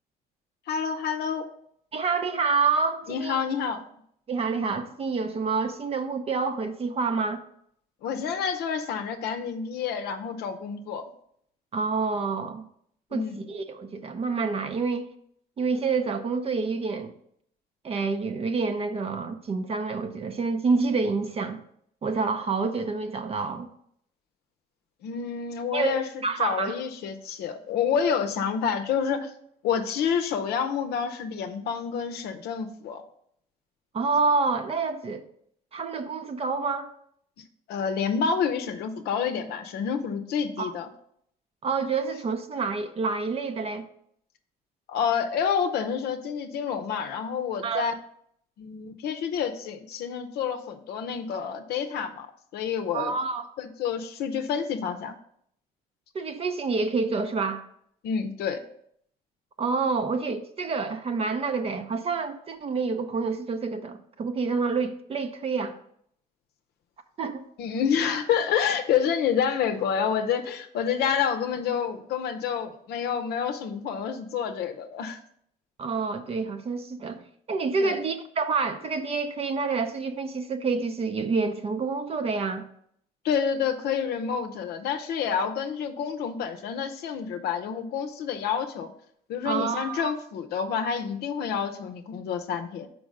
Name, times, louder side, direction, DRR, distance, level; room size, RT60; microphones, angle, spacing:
voice 1, 0.7-1.5 3.1-3.8 8.0-11.0 13.1-13.4 25.0-29.3 29.6-33.0 37.7-40.9 44.9-47.9 48.6-52.3 52.5-53.1 53.6-55.1 58.0-58.6 67.6-75.2 77.8-78.0 83.2-88.9 89.3-92.9, left 7 dB, 70° left, 5 dB, 0.6 m, -28 dB
voice 2, 1.9-3.4 4.3-7.4 11.7-12.7 13.1-15.1 15.6-17.1 17.8-21.6 22.0-23.7 25.7-26.7 33.9-35.2 35.7-36.9 40.6-40.7 41.6-43.8 47.6-47.9 52.9-53.5 56.1-57.6 59.6-65.8 67.2-67.5 75.8-82.6 89.4-90.1, right 4 dB, 35° right, 7 dB, 0.5 m, -28 dB
5.3 x 4.8 x 4.9 m, 0.68 s
cardioid pair, 110°, 17 cm